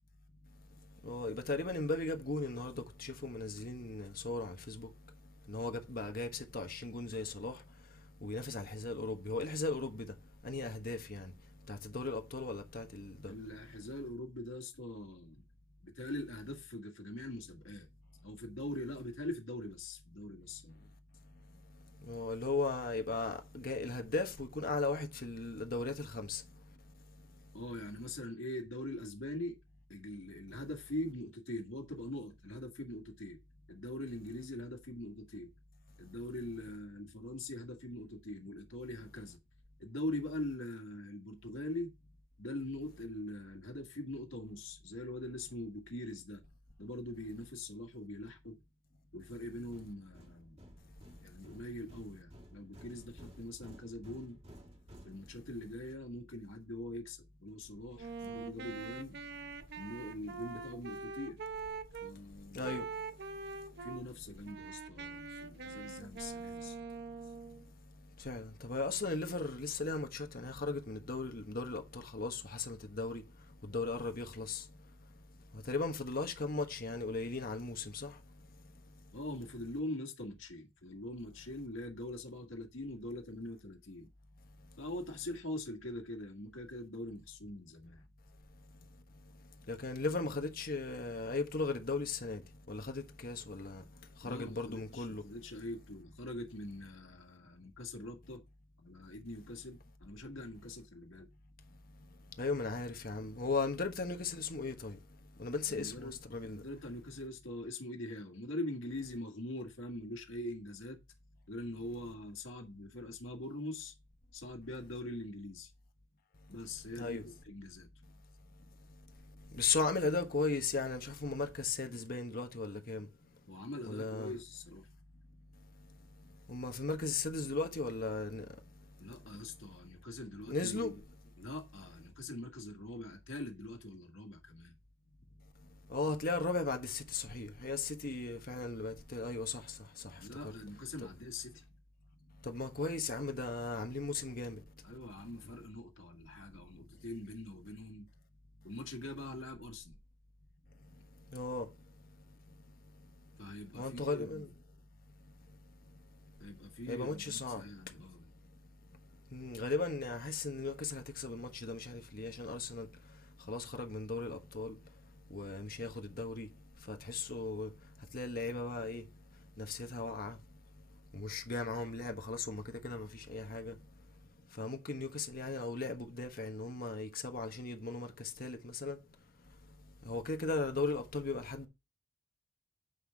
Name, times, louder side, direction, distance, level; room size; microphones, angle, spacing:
voice 1, 1.0-4.9 5.5-7.6 8.2-10.1 10.4-11.3 11.7-13.3 22.0-26.4 62.5-62.9 68.2-73.2 73.6-74.6 75.5-78.1 89.7-92.4 92.7-93.8 94.2-95.2 102.4-105.0 105.4-106.6 117.0-117.3 119.5-123.1 123.8-124.3 126.5-128.5 130.5-130.9 135.9-139.8 140.0-140.5 142.4-144.6 151.3-151.7 153.7-154.5 156.9-157.7 159.3-162.9 163.4-164.8 165.3-166.5 166.9-167.7 168.1-169.0 169.6-170.4 171.1-173.8 174.6-179.0 180.0-181.7, left 3 dB, 50° left, 1.2 m, -37 dB
voice 2, 13.3-15.4 15.8-17.9 18.2-20.8 27.5-29.6 29.9-33.4 33.7-35.5 36.0-39.4 39.8-41.9 42.4-46.4 46.8-48.6 49.1-50.6 51.2-54.4 55.1-59.2 59.7-61.4 62.0-62.8 63.8-66.9 79.1-84.1 84.8-88.0 94.2-98.4 98.8-101.3 105.7-106.2 106.5-111.0 111.5-113.9 114.3-115.7 116.5-117.9 123.5-124.9 129.0-131.0 131.4-134.8 140.2-141.6 144.8-148.1 148.6-150.0 153.4-154.5 156.4-158.3, left 1 dB, 85° left, 1.8 m, -43 dB
sound 1, 49.7-55.7, equal, 30° right, 1.7 m, -56 dB
Wind instrument woodwind instrument, 57.9-62.1 62.6-64.0 64.4-67.7, right 4 dB, 55° right, 0.7 m, -44 dB
8.2 x 5.7 x 3.5 m
head